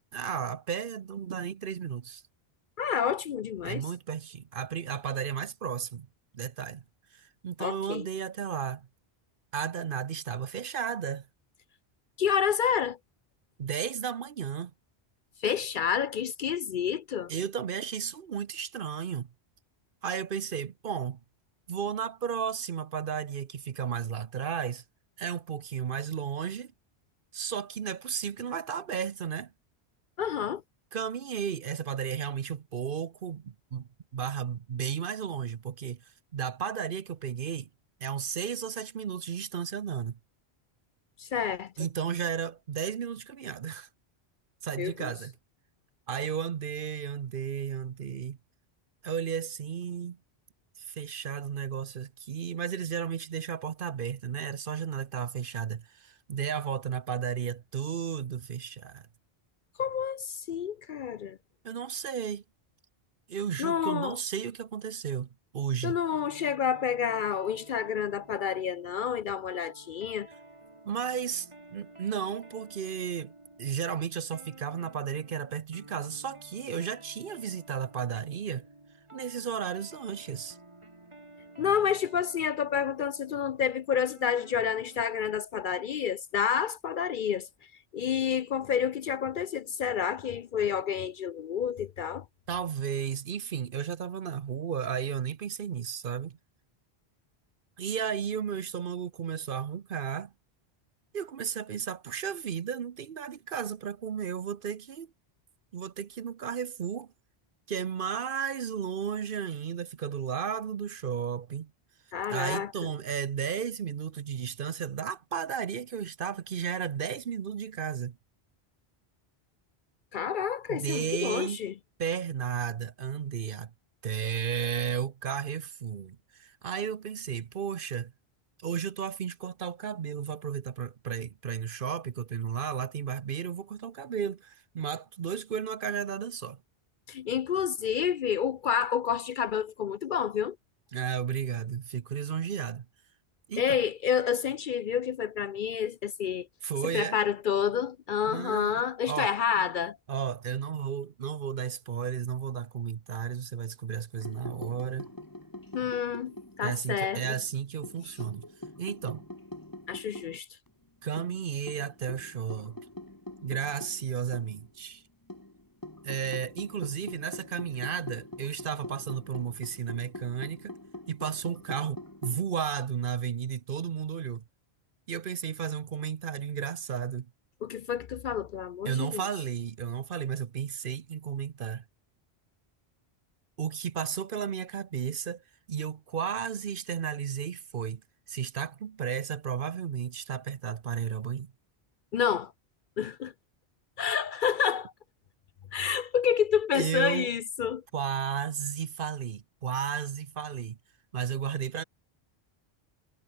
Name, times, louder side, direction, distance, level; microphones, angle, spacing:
voice 1, 0.1-2.2 3.6-6.1 6.3-6.8 7.1-8.9 9.5-11.3 13.6-14.7 17.3-19.3 20.0-21.2 21.7-24.8 25.2-26.7 27.3-29.5 30.9-36.0 36.3-37.7 38.0-40.2 41.8-43.9 44.6-45.3 46.1-48.4 49.0-50.2 50.8-59.1 61.6-62.4 63.3-66.0 70.8-73.3 73.6-78.7 79.1-80.6 92.5-96.4 97.8-100.3 101.1-105.1 105.7-107.1 107.7-111.7 112.3-118.2 120.7-121.6 122.0-123.7 124.0-128.1 128.6-136.6 140.9-142.9 143.5-143.8 146.6-147.2 148.3-149.3 149.6-149.7 150.1-155.1 156.6-158.4 158.8-159.2 161.0-162.8 163.4-165.0 166.0-170.8 171.1-174.4 175.1-177.3 178.8-181.8 183.6-185.4 185.7-188.0 188.3-191.5 196.7-197.3 197.9-200.8 201.1-201.8, right 8 dB, 60° right, 0.9 m, -33 dB
voice 2, 2.8-3.8 7.6-8.1 12.2-13.0 15.4-17.3 30.2-30.6 41.2-41.7 44.8-45.1 59.8-61.4 63.6-64.2 65.8-70.3 81.6-87.5 87.9-92.2 112.1-112.7 120.1-121.7 137.1-140.6 143.6-146.5 146.9-150.0 155.7-157.2 159.9-160.5 177.6-179.2 192.1-192.5 193.0-193.3 194.0-194.9 195.7-197.8, left 8 dB, 60° left, 0.6 m, -29 dB
sound 1, 66.1-85.3, right 2 dB, 30° right, 2.5 m, -53 dB
sound 2, 154.1-156.8 157.2-160.4 160.7-160.8 161.2-164.7 165.3-172.4, left 1 dB, 20° left, 2.5 m, -44 dB
omnidirectional pair, 1.1 m